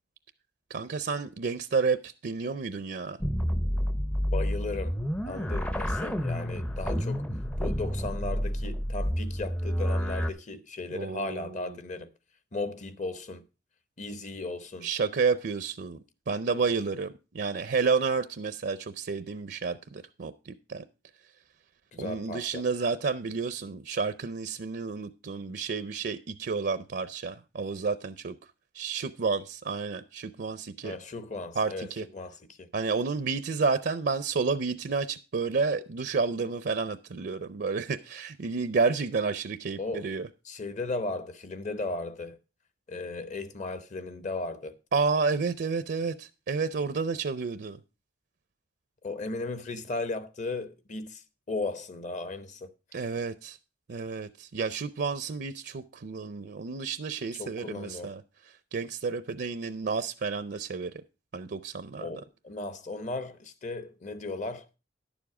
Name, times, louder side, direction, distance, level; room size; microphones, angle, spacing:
voice 1, 0.7-3.2 10.9-11.8 14.8-16.0 16.3-20.8 22.0-28.3 28.7-31.0 31.6-32.1 32.7-40.3 44.9-47.8 52.9-53.6 53.9-58.2 58.7-60.9 61.3-62.2, right 4 dB, 60° right, 0.5 m, -30 dB
sound 1, 3.2-10.3, equal, 5° left, 0.5 m, -29 dB
voice 2, 4.3-5.0 5.3-7.3 7.6-12.1 12.5-13.4 14.0-14.9 21.9-22.6 30.8-32.7 39.8-40.1 40.5-42.4 42.9-44.8 49.0-51.2 51.5-52.7 57.4-58.1 62.0-64.8, left 2 dB, 40° left, 0.8 m, -36 dB
10.5 x 7.1 x 4.8 m
head